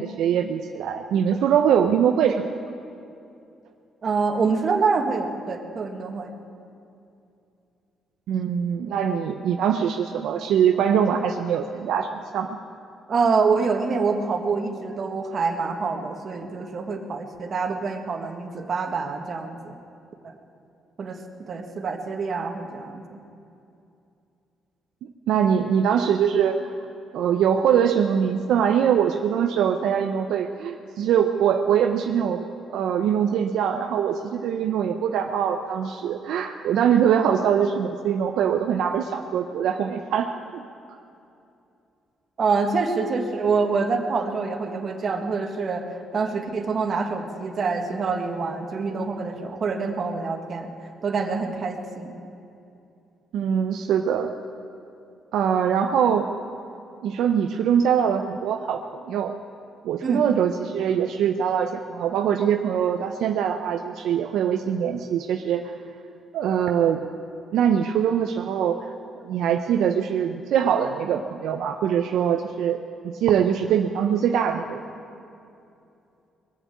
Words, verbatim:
学业比起来，你们初中会有运动会什么的吗？呃，我们初中当然会有，对，会有运动会。嗯，那你你当时是什么？是观众吗？还是没有参加什么项目？呃，我有，因为我跑步一直都还蛮好的，所以就是会跑一些大家都不愿意跑的女子八百啊这样子，对，或者对四百接力啊，会这样子。那你你当时就是呃有获得什么名次吗？因为我初中的时候参加运动会，其实我我也不是那种呃运动健将，然后我其实对运动也不感冒。当时我当时特别好笑，就是每次运动会我都会拿本小说躲在后面看。呃，确实确实，我我在跑的时候也会也会这样，或者是当时可以偷偷拿手机在学校里玩，就是运动会的时候，或者跟朋友们聊天，都感觉很开心。嗯，是的，呃，然后你说你初中交到了很多好朋友，我初中的时候嗯。其实也是交到一些朋友，包括这些朋友到现在的话，就是也会微信联系。确实，呃，那你初中的时候，你还记得就是你最好的那个朋友吗？或者说就是你记得就是对你帮助最大的那个人吗？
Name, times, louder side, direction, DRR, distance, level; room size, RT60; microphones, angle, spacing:
voice 1, 0.0-2.5 8.3-12.6 25.0-26.7 27.1-32.4 32.7-40.6 53.3-54.3 55.3-56.3 57.0-58.8 59.1-59.3 59.8-65.7 66.3-67.1 67.5-68.9 69.2-72.8 73.1-74.8, right 8 dB, 80° right, 5 dB, 0.6 m, -23 dB
voice 2, 4.0-6.3 13.1-19.8 21.0-23.2 42.4-45.8 46.1-50.7 51.0-52.1 60.0-60.2, right 4 dB, 50° right, 4 dB, 1.6 m, -26 dB
21.0 x 7.2 x 8.3 m, 2.6 s
cardioid pair, 90°, 0 cm